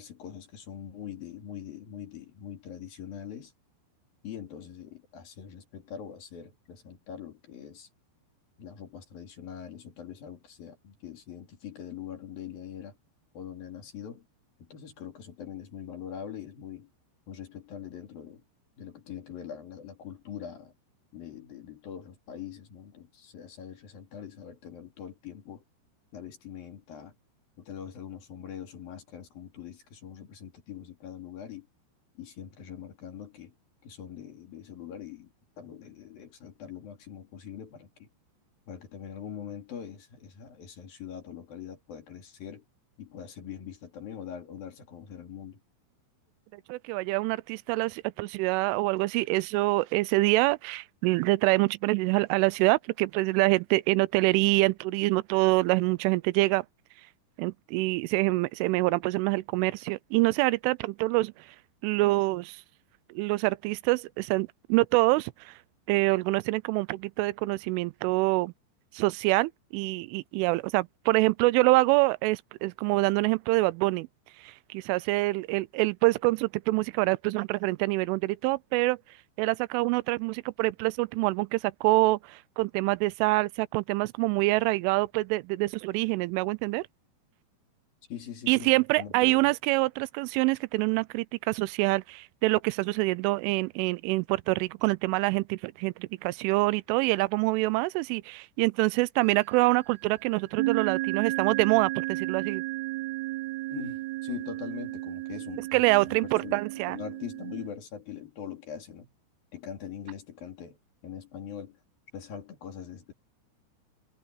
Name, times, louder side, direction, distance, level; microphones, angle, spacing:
voice 1, 0.0-3.5 4.2-7.9 8.6-13.0 13.3-14.3 14.6-16.9 17.3-18.4 18.8-20.7 21.1-25.6 26.1-27.2 27.6-31.7 32.1-33.5 33.8-38.1 38.7-42.6 43.0-45.6 88.1-88.7 89.0-89.5 103.7-109.1 109.5-111.8 112.1-113.1, left 8 dB, 50° left, 4.2 m, -42 dB
voice 2, 46.5-56.7 57.4-61.6 61.8-62.6 63.1-65.6 65.9-68.5 68.9-74.1 74.4-86.9 88.5-102.6 105.7-107.0, right 22 dB, 85° right, 3.1 m, -26 dB
sound 1, 99.2-99.7 100.5-107.7, right 19 dB, 60° right, 3.8 m, -33 dB
omnidirectional pair, 5.5 m